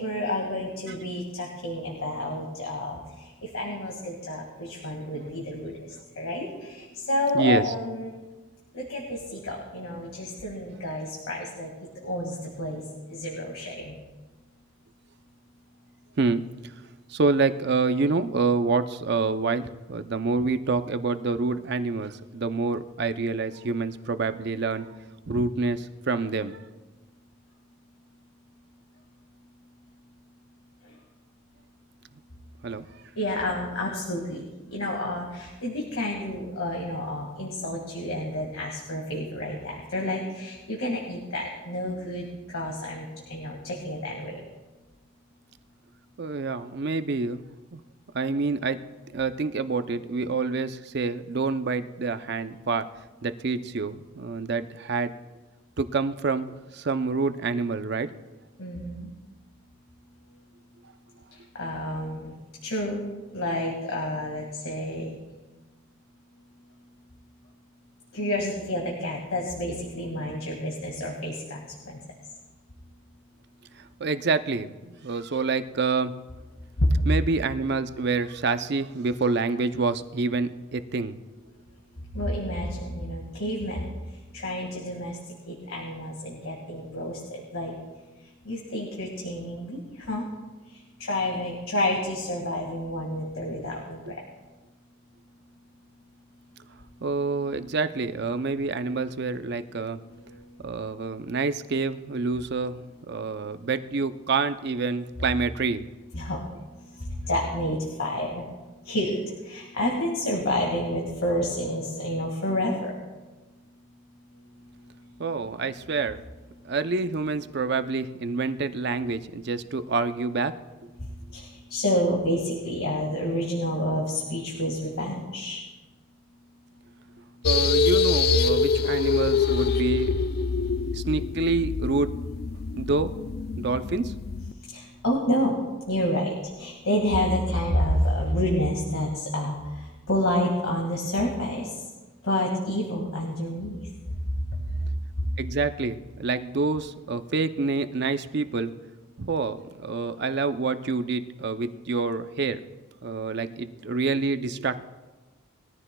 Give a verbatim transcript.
We are going to be talking about uh, if animals could talk, which one would be the rudest, right? So, Yes. um, look at this seagull, you know, which is telling you guys price that it owns the place, zero shame. Hmm. So, like, uh, you know, uh, what's uh, wild? Uh, the more we talk about the rude animals, the more I realize humans probably learn rudeness from them. Hello. Yeah, um, absolutely. You know, uh, did they kind of, uh, you know, uh, insult you and then ask for a favor right after? Like, you're gonna eat that. No good, cause I'm, you know, taking it anyway. Uh, yeah, maybe. I mean, I uh, think about it. We always say, "Don't bite the hand part that feeds you." Uh, that had to come from some rude animal, right? Mhm. Um, true. Like, uh, let's say, curiosity of the cat. That's basically mind your business or face consequences. Exactly. Uh, so, like, uh, maybe animals were sassy before language was even a thing. Well, imagine, you know, cavemen trying to domesticate animals and getting roasted. Like, you think you're taming me, huh? Try, try to survive in one winter without regret. Oh, exactly. Uh, maybe animals were like a, uh nice cave loser. Uh, bet you can't even climb a tree. Oh, that made fire. Cute. I've been surviving with fur since, you know, forever. Oh, I swear. Early humans probably invented language just to argue back. So basically, uh, the original of speech was revenge. Uh, you know uh, which animals would be sneakily rude though? Dolphins? Oh no, you're right. They'd have the kind of uh, rudeness that's uh, polite on the surface, but evil underneath. Exactly, like those uh, fake na- nice people. Oh, uh, I love what you did uh, with your hair. Uh, like it really distract.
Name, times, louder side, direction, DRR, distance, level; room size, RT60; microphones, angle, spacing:
voice 1, 0.0-3.0 3.5-5.8 6.2-8.1 8.7-11.7 12.0-12.8 13.1-14.0 33.2-34.4 34.7-44.4 58.6-59.1 61.6-62.3 62.6-63.1 63.3-65.1 68.1-71.3 71.9-72.0 76.8-76.9 82.1-83.9 84.3-85.2 85.5-87.2 87.5-87.7 88.5-89.8 90.1-90.2 91.0-94.0 106.1-106.4 107.3-108.4 108.9-109.2 109.4-112.9 121.3-125.6 134.7-135.6 135.9-136.3 136.6-139.5 140.1-141.7 142.2-143.8, left 1 dB, 70° left, -1 dB, 1.9 m, -29 dB
voice 2, 7.3-7.7 16.2-16.4 17.1-24.9 25.3-26.6 32.6-32.9 46.2-47.4 47.7-47.8 48.1-48.8 49.1-52.9 53.2-55.1 55.8-58.1 74.0-74.7 75.0-76.1 77.1-81.2 94.1-94.2 97.0-100.0 100.6-102.8 103.1-105.8 115.2-116.2 116.6-120.5 127.4-130.3 130.9-132.1 132.7-133.1 133.6-134.1 145.4-148.7 149.2-152.6 153.0-154.8, right 4 dB, 50° right, 11 dB, 0.5 m, -27 dB
sound 1, 127.4-134.5, left 4 dB, 45° left, 0.4 m, -25 dB
21.5 x 14.0 x 2.3 m, 1.2 s
head